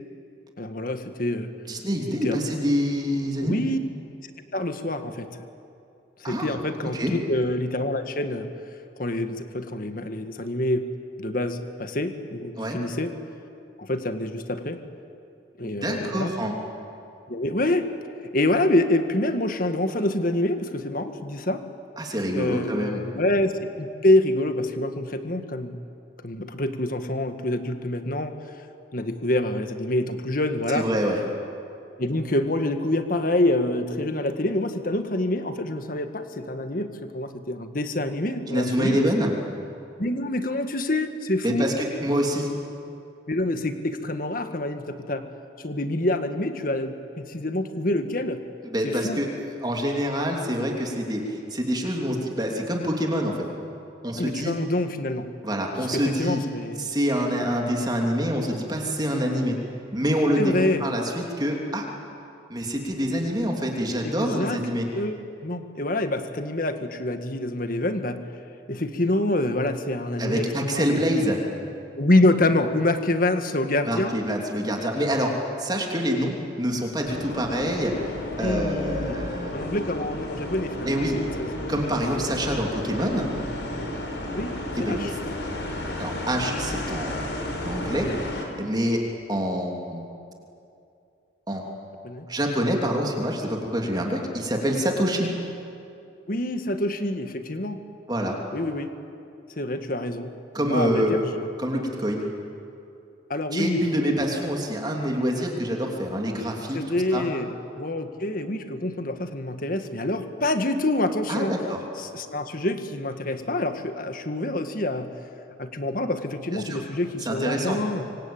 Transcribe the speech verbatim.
Alors voilà, c'était, heu, Disney XD, c'était il un passait des animés? oui, c'était tard le soir, en fait. C'était en Ah! fait quand toute, OK. heu, littéralement la chaîne, heu, quand les en fait, quand les ma les dessins animés de base passaient ou Ouais. finissaient, en fait, ça venait juste après et heu, voilà. D'accord. Il y avait ouais! Et voilà, mais et puis même moi, je suis un grand fan aussi d'animé parce que c'est marrant que tu dis ça. Ah, c'est rigolo quand même. Heu, ouais, c'est hyper rigolo parce que moi, concrètement, comme comme à peu près tous les enfants, tous les adultes de maintenant, on a découvert, heu, les animés étant plus jeunes, C'est voilà. vrai, ouais. Et donc heu, moi, j'ai découvert pareil, heu, très jeune à la télé, mais moi, c'était un autre animé. En fait, je ne savais pas que c'était un animé parce que pour moi, c'était un dessin animé dans Inazuma l'absolu. Eleven? Mais non, mais comment tu sais? C'est Mais fou! parce que moi aussi. Mais non, mais c'est extrêmement rare comme anime. Tu as tu as sur des milliards d'animés, tu as précisément trouvé lequel. Beh, C'est parce fou! qu'en général, c'est vrai que c'est des c'est des choses où on se dit bah, c'est comme Pokémon, en fait. On Ah, se mais tu as un dit don finalement. voilà, on Parce se qu'effectivement, dit: c'est «C'est un un dessin animé», on se dit pas: «C'est un animé». Mais on le C'est découvre par vrai! la suite que: «Ah! Mais c'était des animés, en fait et j'adore les animés». Exactement et voilà et bah, cet animé-là que tu as dit, Inazuma Eleven, bah, effectivement, heu, voilà, c'est un animé Avec qui Axel Blaze. oui, notamment, ou Mark Evans au gardien. Mark Evans, le gardien. Mais alors, sache que les noms ne sont pas du tout pareils, heu En anglais comme en japonais, et finalement, c'est oui, c'est c'est comme par exemple Sacha dans Pokémon Oui, et c'est beh, Ash. alors Ash, c'est en anglais, mais en en Japonais. japonais, pardon, excuse-moi, je sais pas pourquoi j'ai eu un bug, il s'appelle Satoshi. Oui, Satoshi, effectivement. Oui, Voilà. oui, oui. C'est vrai, tu as raison. Comme, Ah, bah, bien heu, comme le bitcoin. Alors Qui est une de oui. mes passions aussi, un de mes loisirs que j'adore faire, hein, les C'est graphiques, tout ça. vrai! OK, oui, je peux comprendre. Alors ça, ça m'intéresse, mais alors pas du tout, Ah, attention, hein! d'accord. C c'est un sujet qui m'intéresse pas. Alors je suis ah, je suis ouvert aussi à à que tu m'en parles parce Bien qu'effectivement, c'est des sûr, sujets qui c'est sont intéressant. bien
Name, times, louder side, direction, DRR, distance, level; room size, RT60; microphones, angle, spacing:
voice 1, 0.6-1.5 2.2-2.4 3.4-3.8 4.5-5.3 6.2-8.5 9.0-10.8 11.2-13.1 13.8-14.8 15.6-16.3 17.3-17.9 18.3-21.6 22.3-25.8 26.2-28.3 28.9-30.9 32.0-39.1 40.0-41.7 43.3-45.2 45.6-48.4 48.8-49.2 54.2-55.3 55.8-56.9 60.4-60.8 64.0-64.6 64.9-68.2 68.7-70.9 72.0-74.1 78.4-79.2 79.5-81.0 81.4-81.7 82.3-82.5 84.3-85.1 87.8-88.2 92.0-92.3 96.3-97.8 98.5-98.9 99.6-100.3 100.6-101.5 103.3-103.8 106.7-111.5 112.0-115.1 115.6-118.1, left 1 dB, 50° left, 8 dB, 1.8 m, -26 dB
voice 2, 1.7-3.6 6.2-6.5 6.8-7.1 12.6-12.8 15.6-16.5 22.0-23.0 30.7-31.2 38.5-39.3 41.4-42.5 48.6-49.3 49.6-53.5 54.0-54.5 55.4-56.4 56.8-59.6 59.9-60.5 60.8-61.8 62.5-64.9 70.2-71.4 73.9-75.3 75.6-77.9 78.4-79.6 80.9-81.2 81.7-83.3 84.8-85.2 86.0-87.2 87.6-88.1 88.6-89.0 89.3-90.0 91.5-91.6 92.3-95.3 98.1-98.4 100.5-101.1 101.6-102.3 103.5-106.8 107.1-107.3 111.3-111.8 116.5-116.8 117.2-117.8, equal, 20° right, 1 dB, 3.1 m, -26 dB
sound 1, 77.0-88.4, left 1 dB, 75° left, 4.7 m, -32 dB
25.5 x 25.0 x 8.8 m, 2.6 s
head